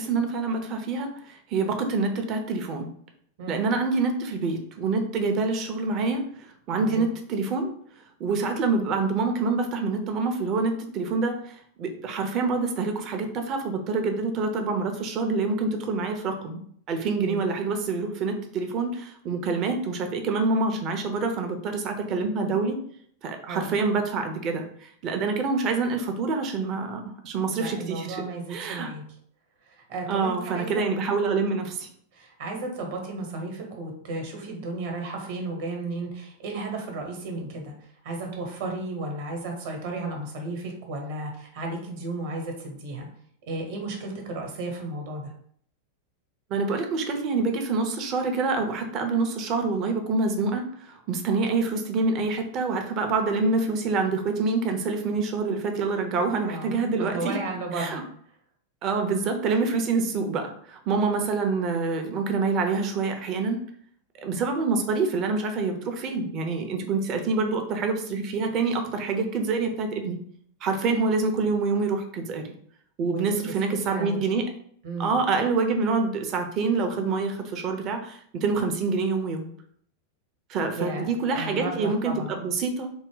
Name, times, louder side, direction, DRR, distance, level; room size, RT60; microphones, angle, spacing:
voice 1, 0.0-2.9 3.5-7.7 8.2-16.6 16.9-22.8 23.2-28.2 28.5-28.9 30.1-31.9 46.5-57.3 57.7-58.0 58.8-63.6 64.2-70.2 70.6-72.5 73.0-74.4 75.0-79.5 80.5-82.9, right 4 dB, 35° right, 5 dB, 0.6 m, -26 dB
voice 2, 6.7-7.0 17.2-17.4 23.5-23.8 27.6-29.0 29.7-30.8 32.1-43.1 43.5-45.3 56.4-58.0 73.1-74.2 74.8-75.2 80.8-82.3, right 2 dB, 55° right, 2 dB, 1.1 m, -34 dB
3.9 x 2.1 x 3.8 m, 0.63 s
figure-of-eight pair, 90°, 0 cm